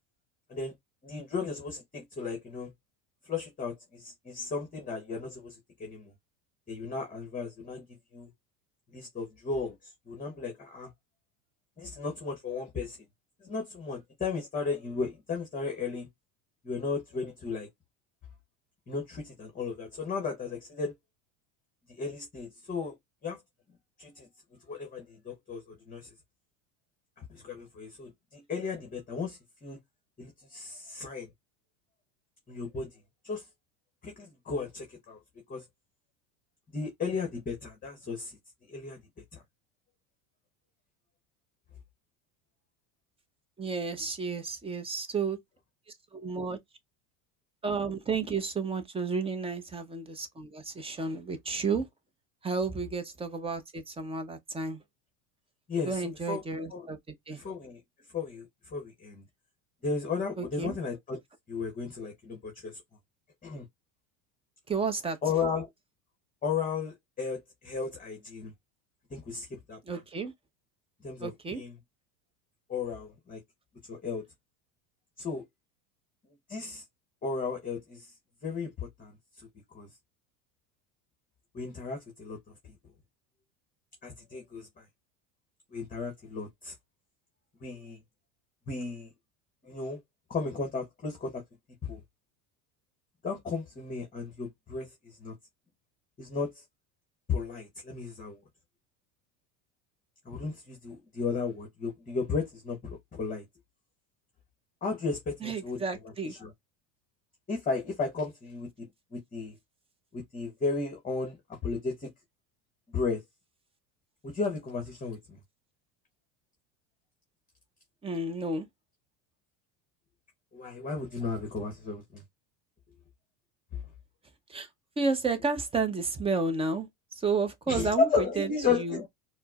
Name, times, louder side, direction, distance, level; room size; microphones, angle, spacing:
voice 1, 1.0-2.7 3.3-5.5 5.8-6.1 6.7-7.8 8.1-8.3 8.9-10.9 11.8-13.0 13.4-16.1 16.6-17.7 18.9-20.9 22.0-22.9 23.2-23.4 24.0-24.3 24.7-26.1 27.3-29.8 30.2-31.3 32.5-32.9 33.2-33.4 34.0-35.2 35.5-35.6 36.7-38.3 38.7-39.0 39.3-39.4 55.7-56.4 56.7-56.9 57.3-57.8 58.1-59.2 59.8-61.2 61.5-62.8 63.4-63.6 65.2-65.7 66.4-68.5 69.1-70.0 71.0-71.7 72.7-73.4 73.9-74.2 75.2-75.4 76.5-76.8 77.2-78.1 78.4-79.1 79.7-79.9 81.5-82.4 84.0-84.7 85.7-86.7 87.6-88.0 88.7-89.1 89.6-90.0 90.3-91.4 91.8-92.0 93.2-94.9 95.2-95.3 96.2-96.5 97.3-98.4 100.3-103.4 104.8-105.8 106.3-106.5 107.5-109.5 110.1-112.1 112.9-113.2 114.2-115.4 120.5-122.2 127.7-129.1, left 4 dB, 20° left, 0.9 m, -34 dB
voice 2, 43.6-45.4 46.1-46.6 47.6-51.9 52.4-54.8 55.8-57.0 57.3-57.4 60.4-60.8 64.7-65.2 69.9-70.3 71.2-71.6 105.4-106.3 118.0-118.7 124.5-124.7 125.0-129.0, right 4 dB, 15° right, 0.6 m, -32 dB
4.3 x 2.1 x 2.3 m
supercardioid pair, 110°, 46 cm